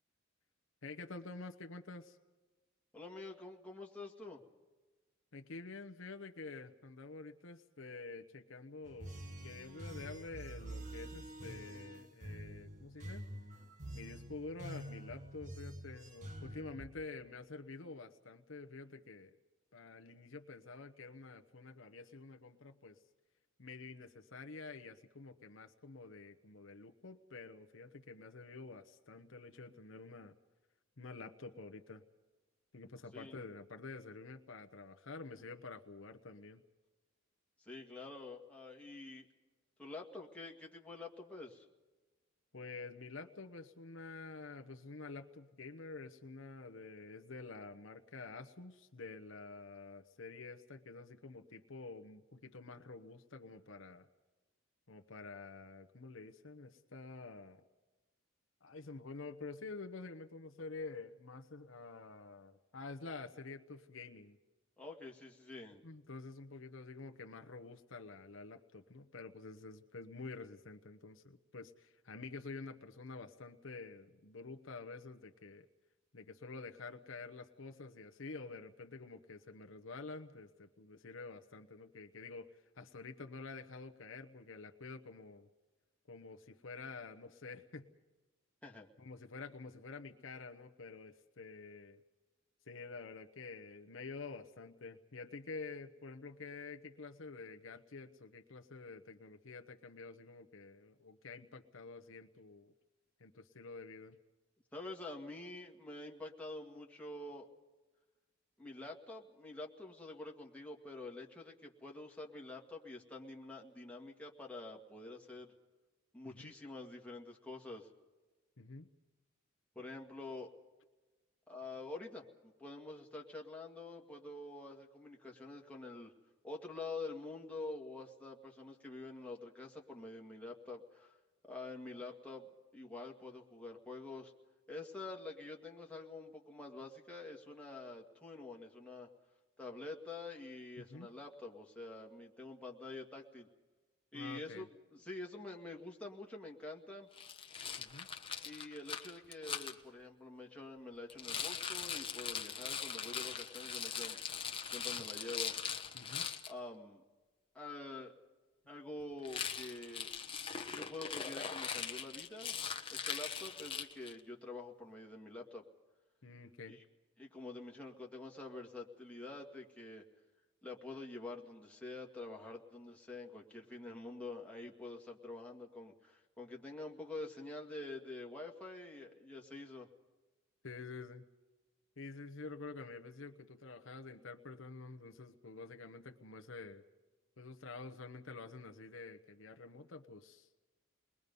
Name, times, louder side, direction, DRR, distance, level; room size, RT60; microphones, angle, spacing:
voice 1, 0.8-2.2 5.3-9.2 9.4-13.2 13.9-19.4 19.7-23.0 23.6-30.3 31.0-32.0 32.7-36.6 42.5-54.1 54.9-57.6 58.6-64.4 65.8-75.7 76.1-85.5 86.1-87.9 89.0-92.0 92.7-102.7 103.2-104.2 116.2-116.5 118.6-118.9 140.8-141.1 144.1-144.7 147.8-148.1 155.9-156.3 166.2-166.8 180.6-181.3 182.0-186.8 187.4-190.6, left 3 dB, 70° left, 5 dB, 1.0 m, -49 dB
voice 2, 2.9-4.4 33.1-33.4 37.6-39.3 39.8-41.6 64.8-65.8 88.6-88.9 104.7-107.5 108.6-115.5 116.1-117.9 119.8-120.5 121.5-126.1 126.4-131.2 131.5-132.5 132.7-134.3 134.7-139.1 139.6-143.5 144.1-144.6 144.9-147.1 148.4-154.2 154.7-155.6 156.5-157.0 157.5-158.1 158.7-160.1 160.7-165.6 166.7-166.8 167.2-170.0 170.6-179.9, left 2 dB, 5° left, -1 dB, 2.0 m, -47 dB
sound 1, 8.8-16.9, right 1 dB, 40° right, 1.4 m, -47 dB
Rattle, 147.2-149.7 151.1-156.5 159.2-164.2, left 7 dB, 25° left, 1.2 m, -41 dB
28.5 x 21.5 x 5.4 m, 1.2 s
head